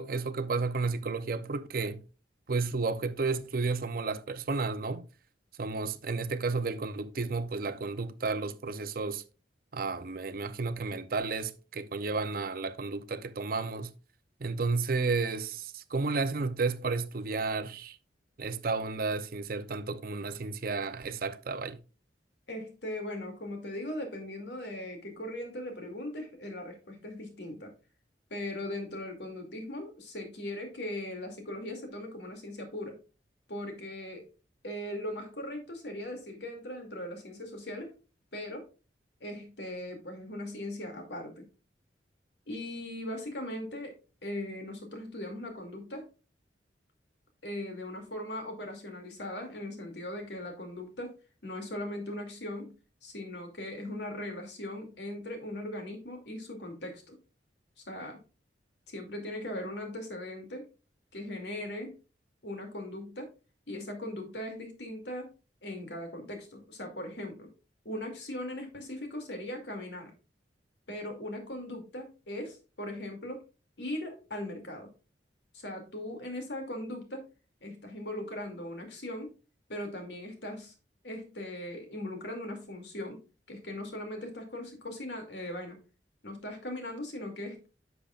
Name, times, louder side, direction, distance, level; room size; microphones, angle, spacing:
voice 1, 0.0-2.0 2.5-5.0 5.6-9.2 9.7-13.9 14.4-18.0 18.4-21.8, right 4 dB, 55° right, 0.6 m, -32 dB
voice 2, 22.5-27.7 28.3-33.0 33.5-34.3 34.6-37.9 38.3-38.7 39.2-41.5 42.5-44.0 44.2-46.1 47.4-51.2 51.4-52.7 53.0-57.2 57.9-58.2 58.9-60.7 61.1-62.0 62.4-63.3 63.7-65.3 65.6-67.5 67.8-70.1 70.9-73.4 73.8-74.9 75.5-77.3 77.6-79.3 79.7-80.7 81.0-83.2 83.5-85.8 86.2-87.7, left 1 dB, 75° left, 2.5 m, -39 dB
10.0 x 7.0 x 2.4 m
head